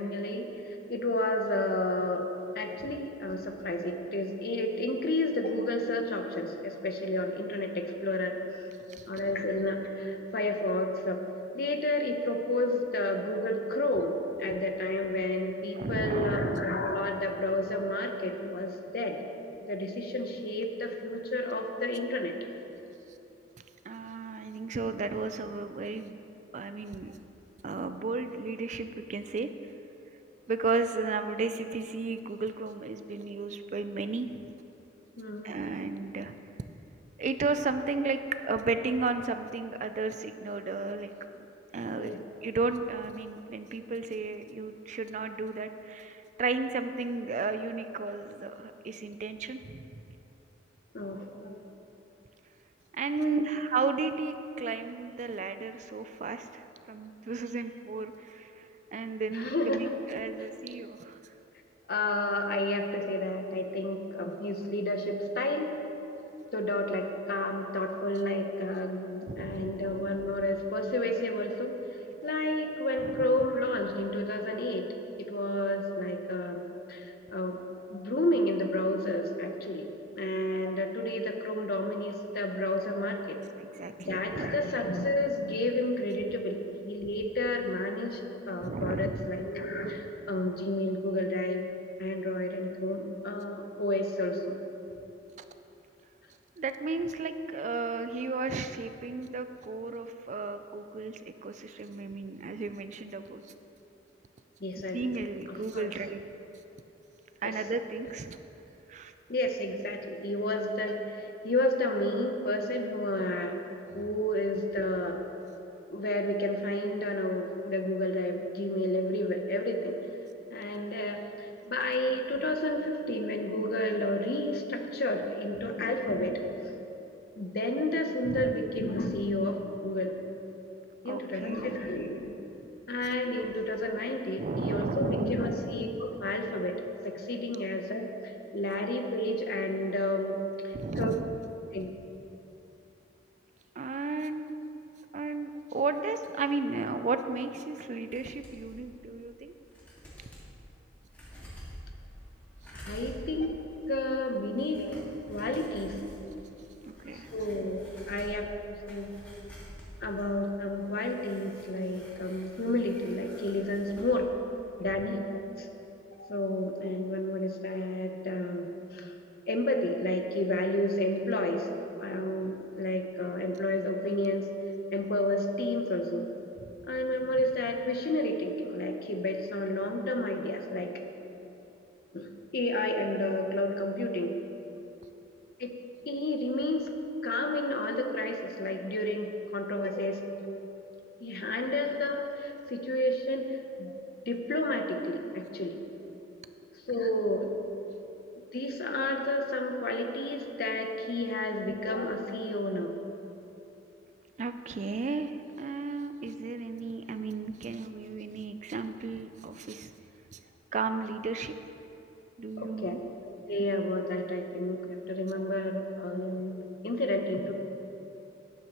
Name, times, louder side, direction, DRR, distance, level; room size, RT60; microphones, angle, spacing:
voice 1, 0.0-2.3 2.5-8.7 9.0-11.2 11.5-19.2 19.6-22.5 35.2-35.6 42.0-42.2 50.9-51.6 53.2-53.5 59.3-59.8 61.9-65.8 66.5-71.8 72.2-74.9 75.2-77.6 77.9-79.9 80.2-83.4 84.1-88.2 88.5-91.7 92.0-94.6 104.6-105.0 105.7-105.9 107.4-107.6 109.3-113.6 113.9-115.2 115.9-120.0 120.5-126.4 127.4-130.1 131.0-132.4 132.9-141.1 141.7-141.9 152.7-153.6 153.9-155.0 155.3-156.0 157.1-159.1 160.0-164.3 164.8-165.7 166.2-169.1 169.5-171.7 172.0-174.5 174.9-176.3 176.9-180.9 182.1-184.3 185.6-185.7 186.1-186.9 187.2-190.2 191.2-193.5 193.8-193.9 194.2-195.8 196.9-197.6 198.5-202.9 212.6-213.0 213.5-216.6 216.8-217.5, left 1 dB, 55° left, 5 dB, 0.8 m, -31 dB
voice 2, 15.8-16.6 23.8-26.2 26.5-27.2 27.6-29.7 30.5-34.3 35.4-36.3 37.2-41.1 41.7-42.1 42.4-50.2 52.9-61.2 69.3-69.7 73.0-73.3 83.6-84.6 88.6-89.3 96.6-103.4 104.8-106.2 107.4-108.4 108.9-109.1 128.3-128.5 131.1-131.8 134.4-135.5 140.7-141.4 143.8-144.6 145.1-149.5 156.9-157.3 204.4-209.9 210.3-210.4 210.7-211.5 212.4-213.0, right 4 dB, 40° right, 10 dB, 0.4 m, -34 dB
sound 1, 148.1-148.7 149.3-149.4 149.6-150.5 151.1-164.2 164.5-164.6, equal, 10° left, 1.9 m, -49 dB
12.0 x 10.5 x 3.0 m, 2.9 s
head